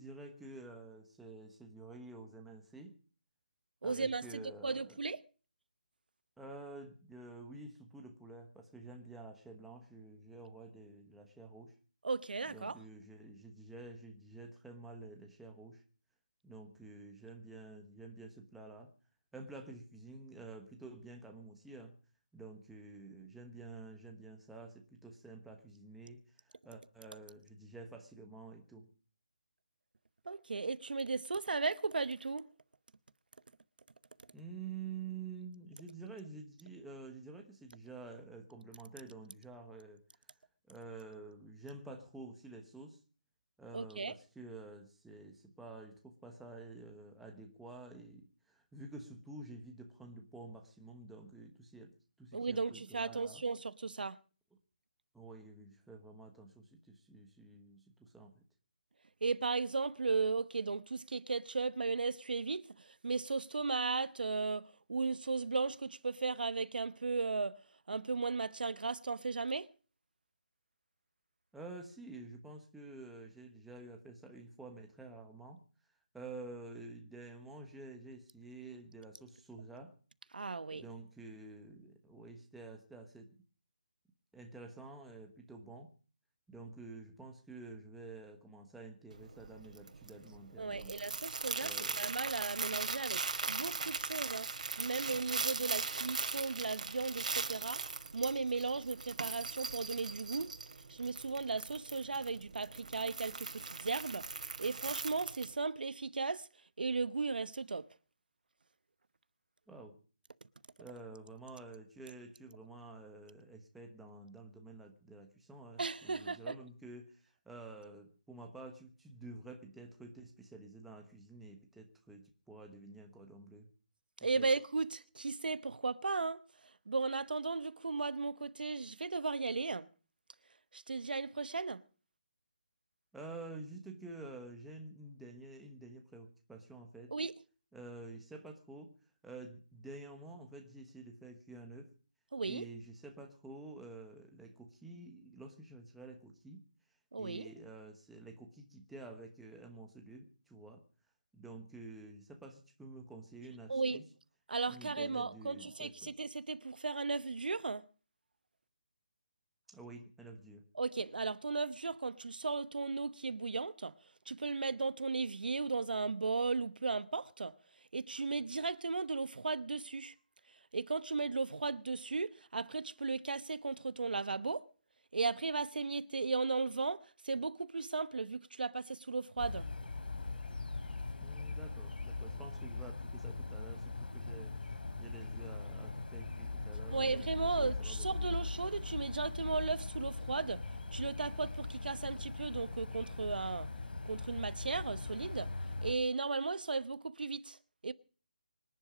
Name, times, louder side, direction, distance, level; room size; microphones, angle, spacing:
voice 1, 0.0-3.0 3.8-4.9 6.4-11.7 12.4-15.8 16.4-18.9 19.3-22.0 22.3-26.2 26.6-28.9 34.3-40.0 40.7-43.0 43.6-51.9 52.2-53.4 55.1-58.4 71.5-75.6 76.1-79.9 80.7-83.3 84.3-85.9 86.5-90.9 91.6-92.1 109.7-110.0 110.8-123.7 124.4-124.5 133.1-137.1 137.7-138.9 139.2-141.9 142.4-146.6 147.2-150.8 151.3-154.0 154.7-156.1 159.7-160.6 181.2-184.6 185.0-188.4, right 3 dB, ahead, 1.1 m, -50 dB
voice 2, 3.8-5.2 12.0-12.8 30.2-32.5 43.7-44.1 52.3-54.2 59.2-67.6 67.9-69.7 80.3-80.8 90.6-97.9 98.1-100.5 100.9-106.5 106.8-107.9 115.8-116.5 124.2-126.4 126.9-129.9 130.7-131.8 137.1-137.3 142.3-142.7 147.1-147.5 153.7-154.0 154.5-157.9 160.7-163.9 164.3-167.6 167.9-170.1 170.7-174.7 175.1-179.7 186.9-190.6 190.9-193.7 194.0-195.5 195.8-197.9, right 4 dB, 70° right, 1.0 m, -36 dB
Crumpling crinkling, 89.1-105.5, right 4 dB, 50° right, 2.6 m, -40 dB
sound 1, 179.4-196.0, left 3 dB, 75° left, 3.5 m, -40 dB
24.5 x 11.0 x 5.1 m
hypercardioid pair, 180°, 5 cm